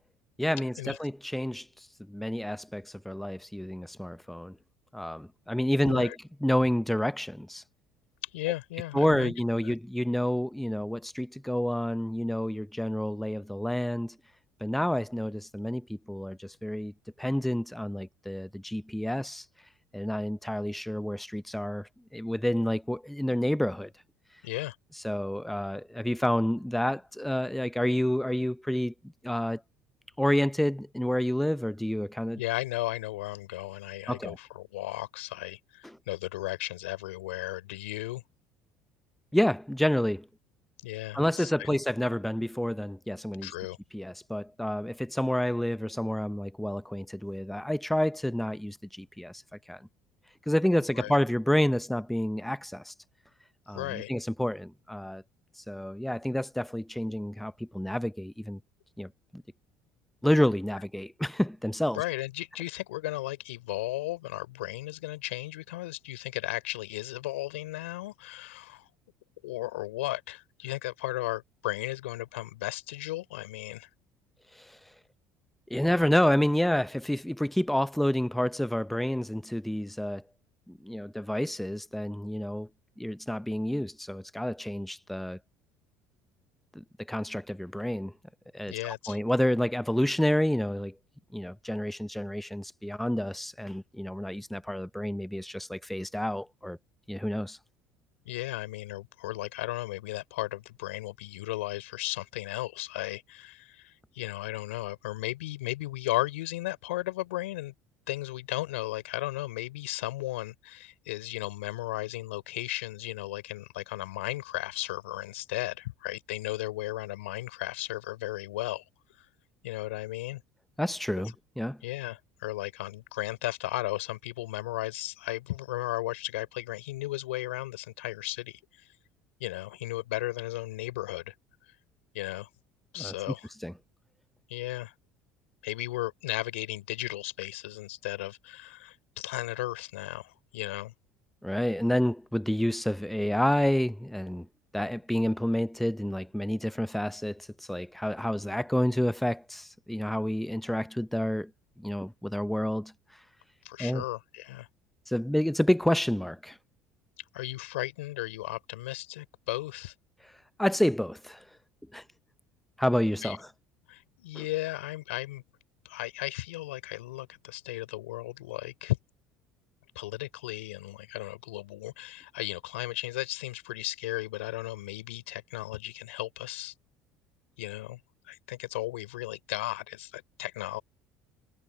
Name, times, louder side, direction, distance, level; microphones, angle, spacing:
voice 1, 0.4-4.6 4.9-7.6 8.9-14.1 14.6-16.9 17.2-19.5 19.9-23.9 25.0-28.9 29.2-29.6 30.2-32.4 34.1-34.4 39.3-40.3 41.1-43.5 43.9-49.8 50.5-52.9 53.7-55.2 55.6-58.6 59.0-59.4 60.2-62.0 74.5-74.8 75.7-80.2 80.7-82.7 83.0-85.4 86.7-88.1 88.5-91.0 91.3-96.8 97.1-97.6 120.8-121.8 133.0-133.1 133.6-133.7 141.4-144.5 144.7-151.5 151.8-152.9 153.8-154.0 155.1-156.6 160.6-161.4 161.9-162.0 162.8-163.5 164.3-164.4, left 1 dB, ahead, 0.7 m, -29 dB
voice 2, 5.8-6.2 8.2-9.3 9.6-9.7 24.4-24.8 32.4-38.2 40.8-41.8 43.4-43.8 51.0-51.1 53.7-54.1 61.9-68.9 69.4-73.9 88.7-89.2 98.3-107.7 108.1-118.8 119.2-119.3 119.6-120.4 121.8-128.9 129.4-131.3 132.1-132.5 132.9-133.5 134.5-134.9 135.6-140.9 153.6-154.7 157.3-159.9 163.2-163.4 163.9-165.4 165.8-169.0 170.0-176.7 177.6-178.0 178.2-180.8, left 17 dB, 85° left, 3.8 m, -35 dB
hypercardioid pair, 70°, 7 cm